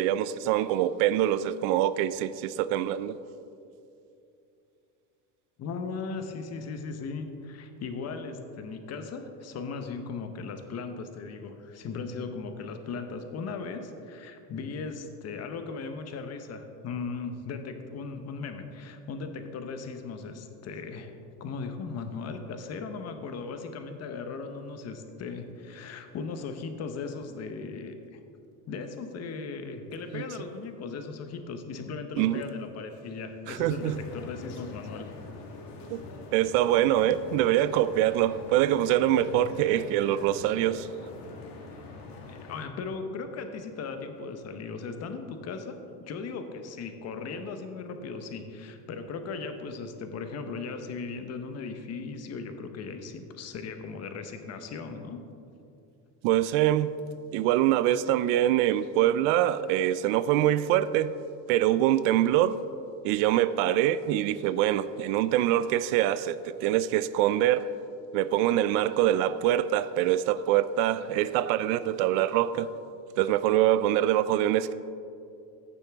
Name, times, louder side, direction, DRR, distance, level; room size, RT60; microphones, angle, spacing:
voice 1, 0.0-3.2 30.1-30.2 32.2-32.4 33.5-34.0 35.9-36.0 36.3-40.9 56.2-56.9 57.3-61.1 61.5-62.6 63.0-67.7 68.1-72.7 73.2-74.7, right 12 dB, 80° right, 15 dB, 0.5 m, -24 dB
voice 2, 5.6-28.2 28.7-35.1 39.6-39.8 42.3-55.2, left 4 dB, 40° left, 7 dB, 1.0 m, -37 dB
sound 1, 33.7-42.6, left 3 dB, 60° left, 1.7 m, -44 dB
15.5 x 6.9 x 3.6 m, 2.7 s
cardioid pair, 130°, 40 cm